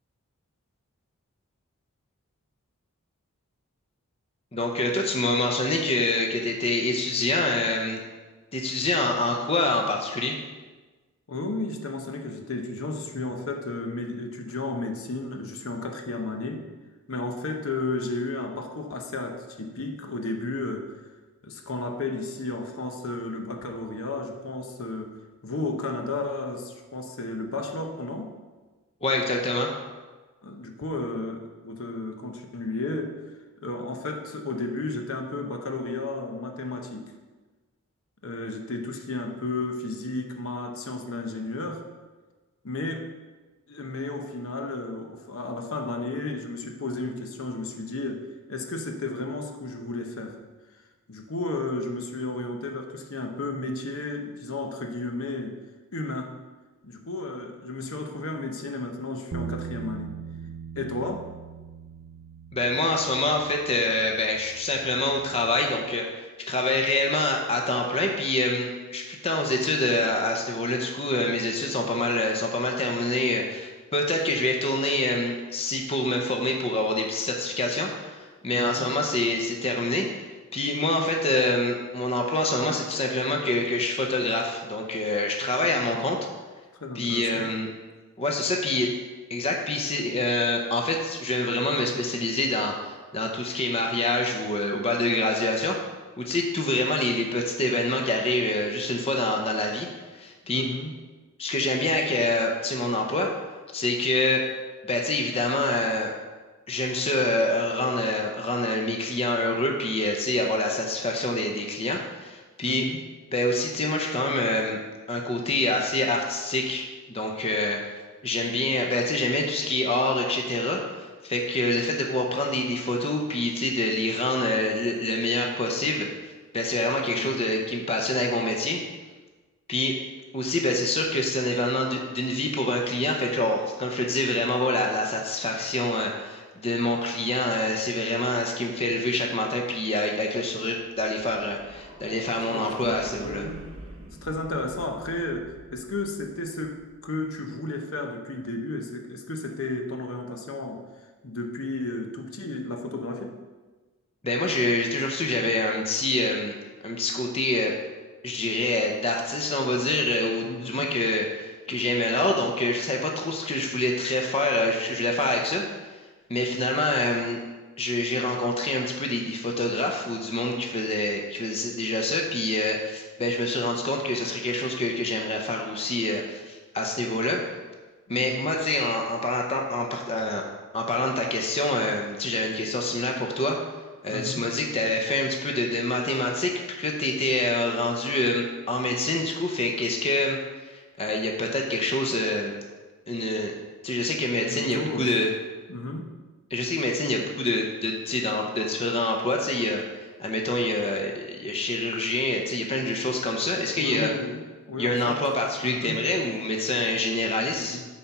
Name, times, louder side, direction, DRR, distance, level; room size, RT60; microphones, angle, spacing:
voice 1, 4.5-8.0 8.5-10.4 29.0-29.7 62.5-86.2 86.9-87.7 88.2-88.9 89.3-95.8 96.2-99.9 100.1-100.7 101.4-103.3 103.7-104.5 104.8-106.1 106.7-112.9 113.3-114.8 115.1-117.8 118.2-128.8 129.7-130.0 130.3-143.5 154.2-156.5 156.8-157.7 158.2-165.8 166.3-167.4 167.8-177.4 178.1-180.5 180.7-183.6 184.0-190.4 190.6-192.5 193.1-193.5 193.8-195.3 196.5-199.8 200.2-204.1 204.8-207.8, left 2 dB, 25° left, 2 dB, 0.7 m, -26 dB
voice 2, 11.3-16.6 17.1-20.9 21.4-25.2 25.4-28.3 30.4-33.1 33.6-37.1 38.2-41.8 42.6-43.1 43.7-50.4 51.1-55.6 55.9-56.3 56.8-60.2 60.8-61.3 78.5-78.9 85.6-86.0 86.8-87.5 100.5-100.9 112.6-113.0 127.1-127.4 142.5-143.7 144.2-150.8 151.2-153.4 160.4-160.9 166.5-166.8 178.1-178.5 184.1-184.5 194.5-195.1 195.7-196.1 203.8-204.4 204.7-205.2 205.6-206.0 207.5-207.8, left 2 dB, 65° left, 4 dB, 0.9 m, -33 dB
sound 1, 59.3-65.6, right 7 dB, 60° right, 0.4 m, -40 dB
sound 2, 140.9-147.1, right 1 dB, 25° right, 1.0 m, -45 dB
9.0 x 4.3 x 5.9 m, 1.3 s
head